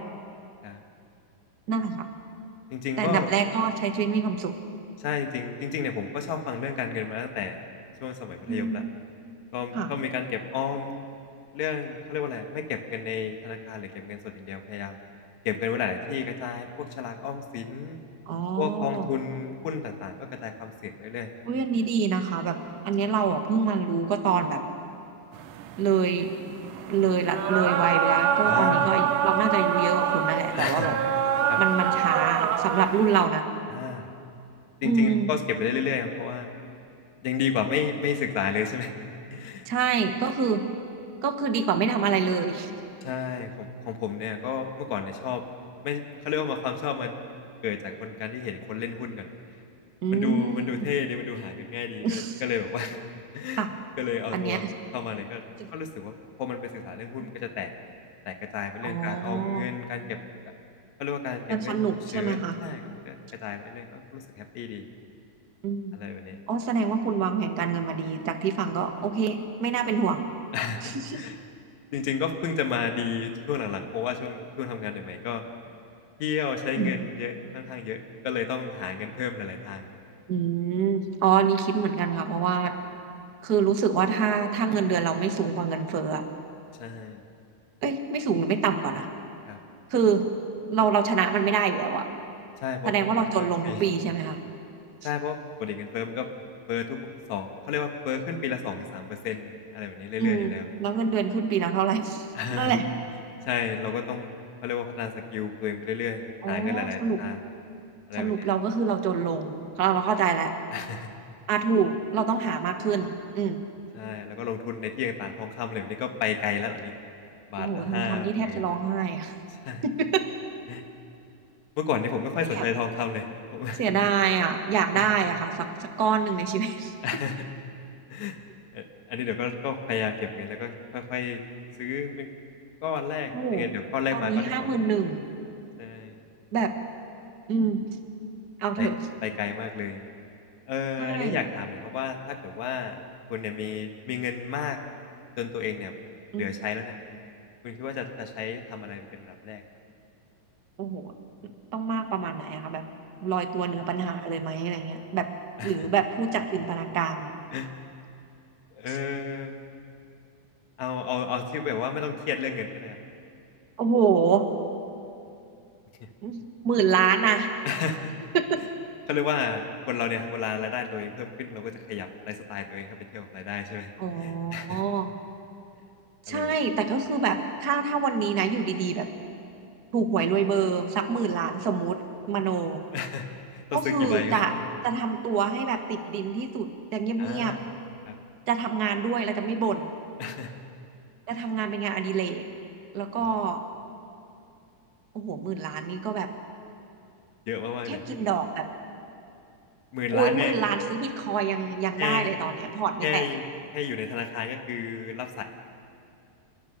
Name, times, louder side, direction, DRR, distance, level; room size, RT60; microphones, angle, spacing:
voice 1, 1.7-2.1 3.0-4.5 8.5-8.8 9.7-9.9 18.3-19.1 21.5-24.6 25.8-26.3 26.9-31.0 31.6-33.4 34.8-35.3 39.6-40.6 41.2-42.7 50.0-50.7 52.0-52.4 53.6-53.7 54.3-54.7 55.6-55.7 57.2-57.3 58.8-59.6 61.5-62.6 65.6-65.9 66.5-70.2 70.8-71.3 76.8-76.9 80.3-82.8 83.4-86.2 87.8-89.1 89.9-90.2 90.7-92.1 92.9-94.4 100.2-102.8 106.4-107.2 108.2-110.5 111.5-113.6 117.6-119.3 119.8-120.2 122.5-122.6 123.8-126.9 133.3-133.7 134.1-135.3 136.5-136.7 137.5-137.8 138.6-139.0 141.0-141.4 146.3-146.4 150.8-151.1 151.4-152.8 153.2-155.3 155.6-157.3 158.9-159.0 163.8-164.5 166.2-167.5 168.3-168.6 174.0-175.1 176.3-179.1 179.9-182.0 182.3-182.8 183.7-184.5 184.8-187.5 188.5-189.9 191.3-192.4 192.9-193.6 195.1-196.3 197.9-198.7 200.1-203.3, right 6 dB, 55° right, 6 dB, 1.1 m, -26 dB
voice 2, 2.7-3.3 5.0-7.6 8.0-8.8 9.5-11.0 11.5-15.0 15.5-18.0 18.6-21.3 28.4-28.9 30.5-31.0 31.5-31.6 33.7-34.1 34.8-36.5 37.2-38.9 39.3-39.7 43.0-45.4 45.8-47.1 47.6-49.3 50.1-53.0 53.3-53.7 54.0-54.6 54.9-55.4 55.7-56.1 56.4-57.7 58.3-60.3 61.0-61.8 62.1-63.2 63.4-64.9 65.9-66.4 70.5-71.4 71.9-75.4 76.2-79.9 86.8-87.2 89.5-89.6 92.6-92.9 93.4-93.8 95.0-96.3 96.7-97.0 97.3-100.6 102.3-102.7 103.5-104.3 104.6-107.4 108.1-108.5 110.7-111.1 113.9-116.9 117.5-118.7 119.5-119.8 120.7-120.8 121.8-123.9 124.9-125.1 127.0-127.5 128.1-128.4 128.7-131.4 131.8-132.3 132.8-134.7 135.8-136.2 138.8-138.9 139.2-140.1 140.7-143.0 143.3-144.8 145.4-145.9 146.4-146.9 147.6-149.6 155.6-155.7 157.5-157.7 158.8-159.6 160.8-163.0 167.7-168.1 169.1-174.8 176.3-176.6 182.9-183.3 183.5-184.4 187.2-187.7 188.1-188.2 190.2-190.5 191.3-191.5 193.2-193.3 197.5-198.0 199.9-200.5 202.0-202.3 203.0-203.4 203.7-205.4, left 7 dB, 65° left, 5 dB, 2.5 m, -31 dB
sound 1, 25.3-33.3, right 11 dB, 75° right, 2.2 m, -25 dB
29.0 x 21.0 x 6.4 m, 2.6 s
omnidirectional pair, 3.9 m